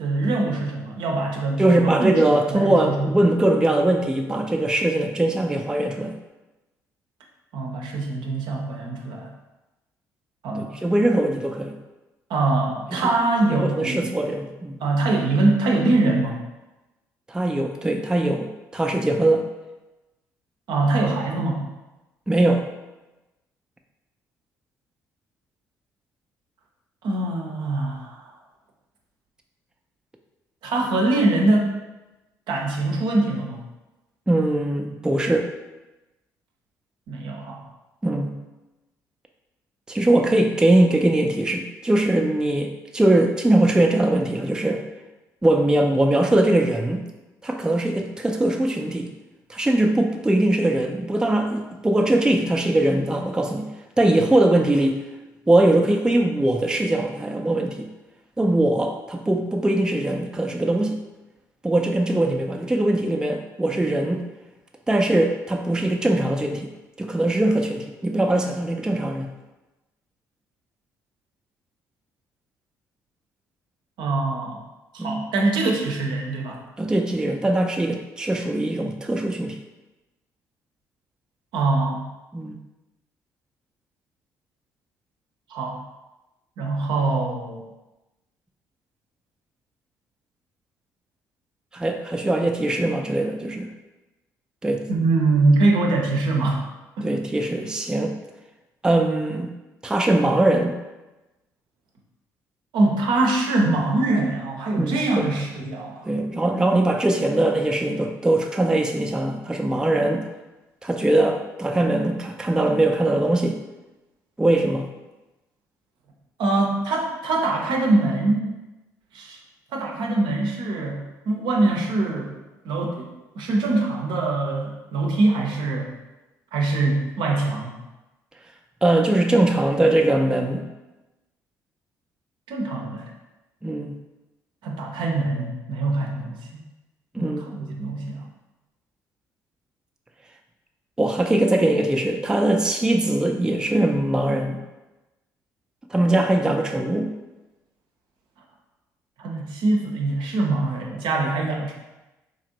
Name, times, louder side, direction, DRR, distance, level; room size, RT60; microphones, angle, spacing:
voice 1, 0.0-3.1 7.5-9.3 10.4-10.7 12.3-14.1 14.8-16.4 20.7-21.6 27.0-28.3 30.6-31.7 32.5-33.6 37.1-37.6 74.0-74.6 74.9-76.6 81.5-82.0 85.5-85.8 86.6-87.6 94.9-96.6 97.0-97.1 102.7-106.1 116.4-118.4 119.1-119.4 119.7-123.1 123.4-125.9 126.5-127.7 132.5-133.1 134.6-136.5 137.2-138.2 149.2-151.7, right 2 dB, 65° right, 0 dB, 0.5 m, -23 dB
voice 2, 1.6-6.1 10.6-11.8 13.5-14.8 17.3-19.5 22.3-22.6 34.3-35.5 38.0-38.3 39.9-44.8 45.4-47.0 47.4-49.1 49.5-53.7 54.0-55.0 55.5-57.9 58.4-61.0 61.6-64.2 64.9-66.7 67.0-69.3 75.0-75.2 76.8-79.6 82.3-82.6 91.7-93.7 94.6-94.8 97.0-98.1 98.8-99.5 99.8-100.8 104.8-105.3 106.0-110.2 110.8-113.6 114.4-114.9 128.8-130.6 133.6-133.9 137.1-137.5 141.0-144.6 145.9-147.1, right 1 dB, 10° right, 3 dB, 0.3 m, -21 dB
2.9 x 2.5 x 2.8 m, 1.0 s
hypercardioid pair, 55°, 8 cm